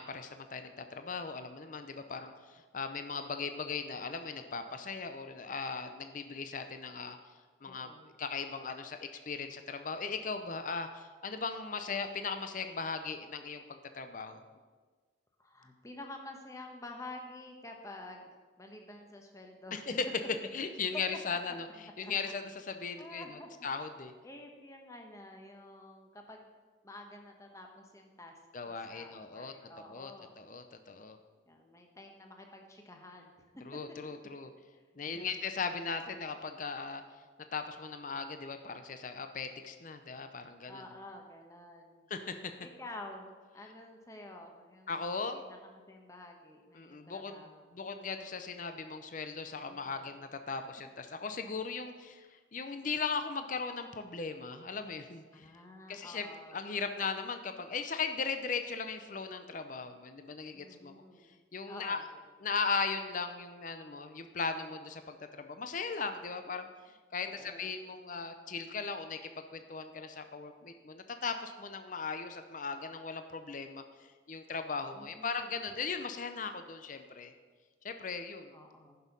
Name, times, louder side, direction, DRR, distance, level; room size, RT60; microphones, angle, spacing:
voice 1, 0.0-7.2 7.6-7.9 8.2-14.4 19.7-20.0 20.5-24.1 28.5-29.5 29.9-31.2 33.7-34.5 35.0-37.0 37.5-40.8 42.1-42.5 44.9-45.4 46.7-47.3 47.7-55.5 55.9-56.3 56.5-60.9 61.5-62.0 62.4-73.8 74.3-77.3 77.8-78.6, left 5 dB, 40° left, 8 dB, 0.6 m, -38 dB
voice 2, 7.7-8.1 15.4-18.3 18.6-19.8 22.0-22.1 23.0-23.5 24.2-26.4 26.8-28.4 28.7-30.3 31.5-33.6 35.1-35.3 40.7-42.0 42.6-47.7 49.7-50.0 55.3-56.6 60.5-61.3 61.7-62.2 67.2-67.7 74.9-75.6 78.5-79.0, left 2 dB, 15° left, 3 dB, 1.0 m, -50 dB
11.0 x 6.4 x 5.4 m, 1.4 s
head